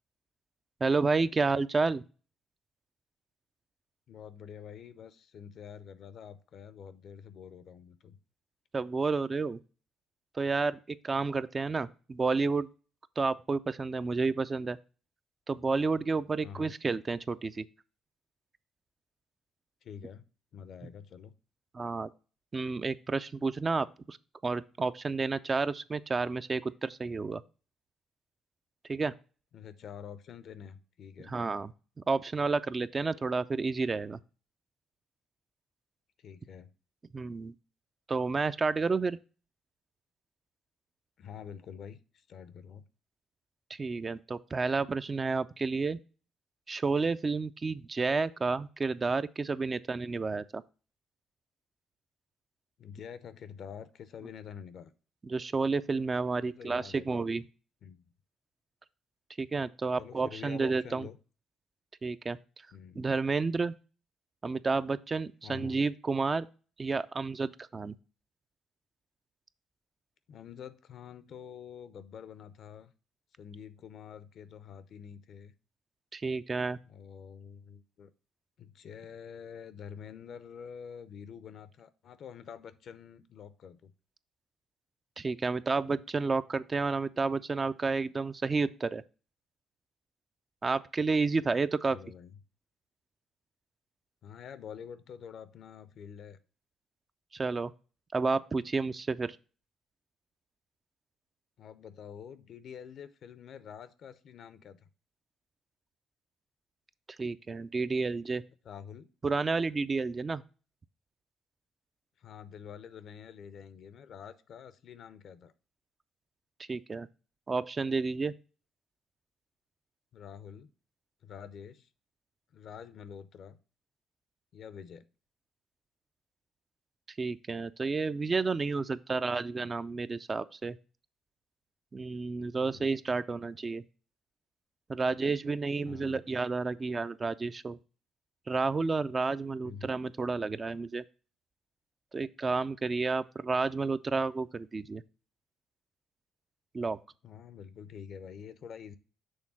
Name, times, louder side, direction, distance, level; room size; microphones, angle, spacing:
voice 1, 0.8-2.0 8.7-9.6 10.3-12.7 13.2-14.8 15.5-17.7 21.7-22.1 22.5-24.2 24.4-27.4 28.9-29.1 31.3-31.7 32.1-34.2 37.1-37.5 38.1-39.2 43.7-46.0 46.7-50.6 55.2-57.4 59.4-61.1 62.0-62.4 63.0-63.7 64.4-66.5 66.8-67.9 76.1-76.8 85.2-89.0 90.6-92.0 97.3-97.7 98.1-99.4 107.2-108.4 109.2-110.4 116.7-117.1 117.5-118.3 127.2-130.8 131.9-133.8 134.9-137.8 138.5-141.0 142.1-145.0 146.7-147.0, right 4 dB, 35° right, 0.4 m, -30 dB
voice 2, 4.1-8.2 16.4-16.7 19.8-20.3 20.5-21.3 29.5-31.3 36.2-36.7 41.2-42.8 52.8-54.9 56.4-57.5 57.8-58.1 60.0-61.2 62.7-63.0 65.4-65.8 70.3-72.9 73.4-75.5 76.8-78.1 78.6-83.9 91.9-92.4 94.2-96.4 101.6-104.9 108.6-109.1 112.2-115.5 120.1-120.7 121.2-121.9 122.5-123.6 124.5-125.1 132.6-132.9 135.8-136.2 139.6-140.0 147.2-149.0, left 7 dB, 65° left, 0.6 m, -47 dB
6.4 x 3.3 x 6.0 m
supercardioid pair, 60°, 0 cm